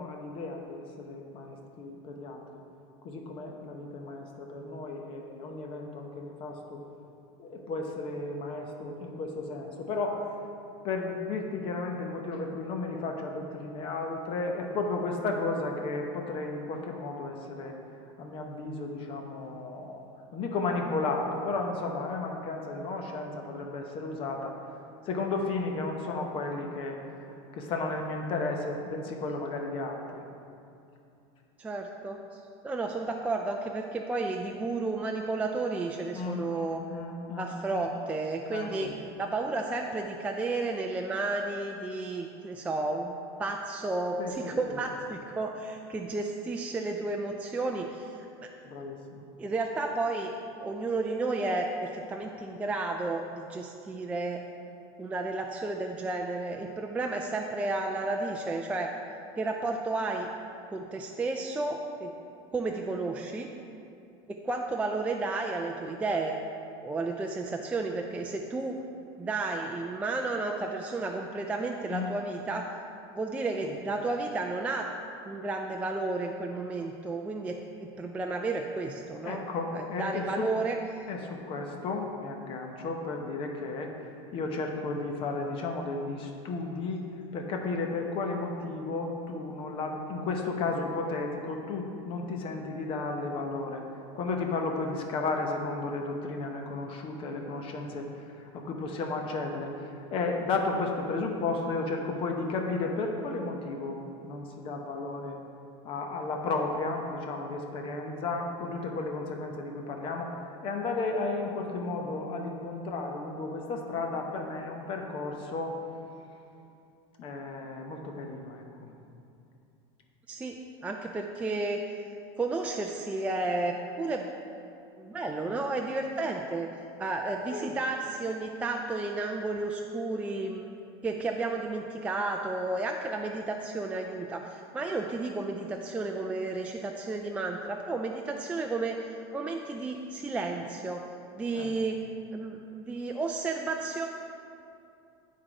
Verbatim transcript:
ha l'idea di essere maestri per gli altri, così come la vita è maestra per noi e ogni evento anche nefasto può essere maestro in questo senso. Però per dirti chiaramente il motivo per cui non mi rifaccio a dottrine altre è proprio questa cosa, che potrei in qualche modo essere, a mio avviso, diciamo, non dico manipolato, però insomma la mia mancanza di conoscenza potrebbe essere usata secondo fini che non sono quelli che, che stanno nel mio interesse, bensì quello magari di altri. Certo, no no, sono d'accordo, anche perché poi di guru manipolatori ce ne sono a frotte, e quindi la paura sempre di cadere nelle mani di, ne so, un pazzo psicopatico che gestisce le tue emozioni. In realtà poi ognuno di noi è perfettamente in grado di gestire una relazione del genere, il problema è sempre alla radice, cioè che rapporto hai con te stesso, come ti conosci e quanto valore dai alle tue idee o alle tue sensazioni, perché se tu dai in mano a un'altra persona completamente la tua vita, vuol dire che la tua vita non ha un grande valore in quel momento, quindi è, il problema vero è questo, no? Ecco, eh, dare e valore. E su, su questo mi aggancio per dire che io cerco di fare, diciamo, degli studi per capire per quale motivo tu non la, in questo caso ipotetico, tu non ti senti di darle valore. Quando ti parlo poi di scavare secondo le dottrine a noi conosciute, le conoscenze a cui possiamo accedere, e dato questo presupposto io cerco poi di capire per quale motivo non si dà valore a, alla propria, diciamo, di esperienza, con tutte quelle conseguenze di cui parliamo, e andare a, in qualche modo ad incontrare lungo questa strada per me è un percorso eh, molto carino. Sì, anche perché conoscersi è pure bello, no? È divertente. A visitarsi ogni tanto in angoli oscuri che, che abbiamo dimenticato, e anche la meditazione aiuta, ma io non ti dico meditazione come recitazione di mantra, però meditazione come momenti di silenzio, di, di osservazione.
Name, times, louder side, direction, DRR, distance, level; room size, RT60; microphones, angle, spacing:
voice 1, 0.0-2.6 3.0-6.8 7.4-10.2 10.8-17.8 18.2-20.1 20.3-24.6 25.0-27.0 27.3-30.2 36.1-37.5 37.8-37.9 38.5-39.0 44.2-44.8 48.6-49.2 71.9-72.1 73.6-73.7 79.2-80.5 81.1-83.9 84.3-87.1 87.3-93.8 94.1-105.4 105.8-110.3 110.6-115.8 117.2-118.9 127.5-127.8 141.5-141.7, left 3 dB, 40° left, 2 dB, 0.8 m, -33 dB
voice 2, 31.6-36.8 37.4-38.9 39.2-43.1 43.4-48.3 49.4-50.3 50.6-54.4 55.0-58.9 59.4-60.3 60.7-62.1 62.5-63.5 64.3-66.4 66.8-68.8 69.2-72.6 73.1-74.9 75.3-79.4 79.7-80.8 120.3-121.8 122.4-124.3 125.0-126.7 127.0-130.7 131.0-139.0 139.3-141.0 141.3-144.1, right 3 dB, 10° right, 2 dB, 0.3 m, -32 dB
11.0 x 3.7 x 4.8 m, 2.6 s
supercardioid pair, 145°, 14 cm